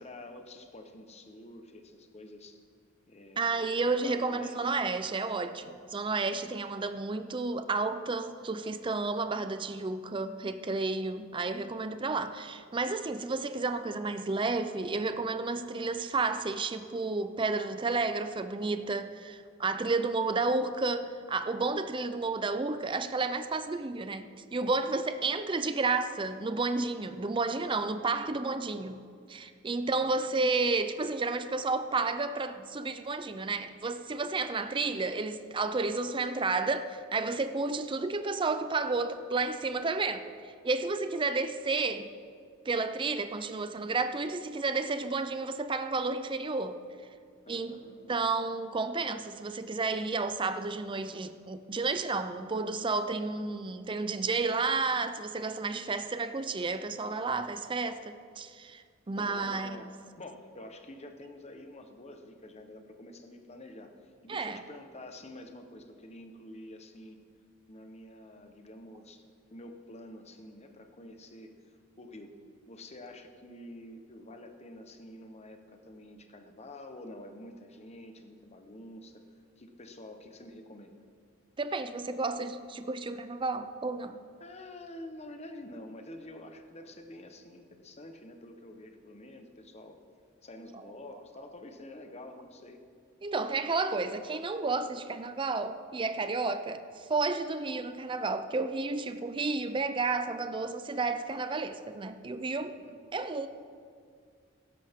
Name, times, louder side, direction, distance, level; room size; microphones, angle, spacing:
voice 1, 0.0-2.6 3.1-3.5 3.8-4.6 29.9-30.3 47.4-48.2 59.2-63.9 64.2-67.2 67.7-69.2 69.5-71.5 72.0-72.4 72.7-79.2 79.6-81.0 84.4-90.0 90.4-92.9 102.8-103.0, left 1 dB, 30° left, 1.0 m, -48 dB
voice 2, 3.4-29.0 29.3-42.1 42.7-46.8 47.5-47.8 48.1-59.9 64.3-64.6 81.6-84.2 93.2-102.8 103.1-103.5, right 3 dB, 25° right, 0.5 m, -31 dB
16.5 x 13.0 x 3.6 m
head